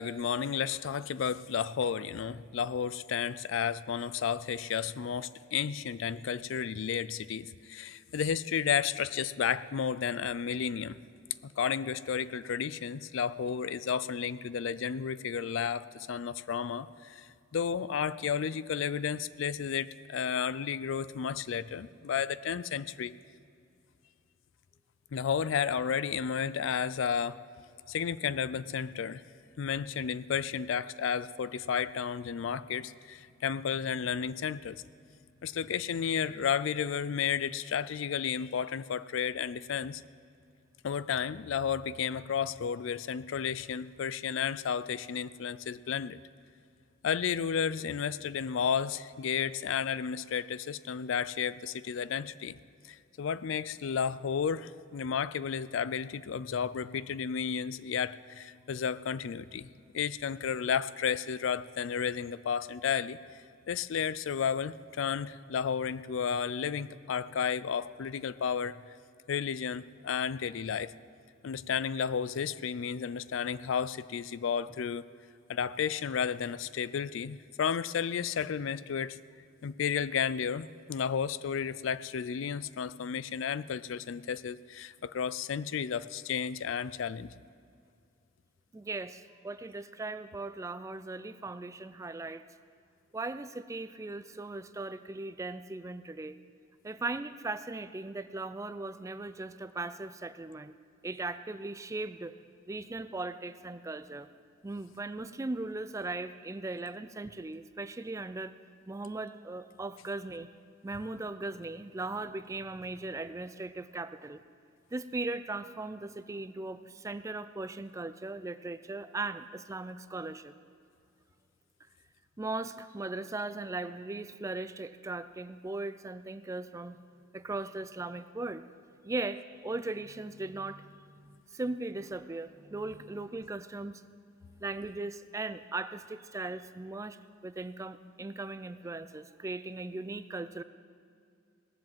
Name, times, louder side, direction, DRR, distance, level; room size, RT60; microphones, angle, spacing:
voice 1, 0.0-11.0 11.4-23.1 25.1-27.4 27.9-29.2 29.6-34.8 35.4-40.0 40.8-46.2 47.0-52.6 52.8-59.7 59.9-63.2 63.7-68.7 69.3-70.9 71.4-75.0 75.5-79.2 79.6-87.3, left 7 dB, 75° left, 17 dB, 0.4 m, -32 dB
voice 2, 88.7-92.4 93.1-96.4 96.8-100.7 101.0-102.3 102.7-104.3 104.6-108.5 108.9-110.5 110.8-114.4 114.9-120.5 122.4-127.0 127.3-128.7 129.0-134.0 134.6-137.2 137.4-140.6, right 2 dB, 15° right, 12 dB, 0.3 m, -38 dB
18.0 x 7.6 x 7.4 m, 2.5 s
head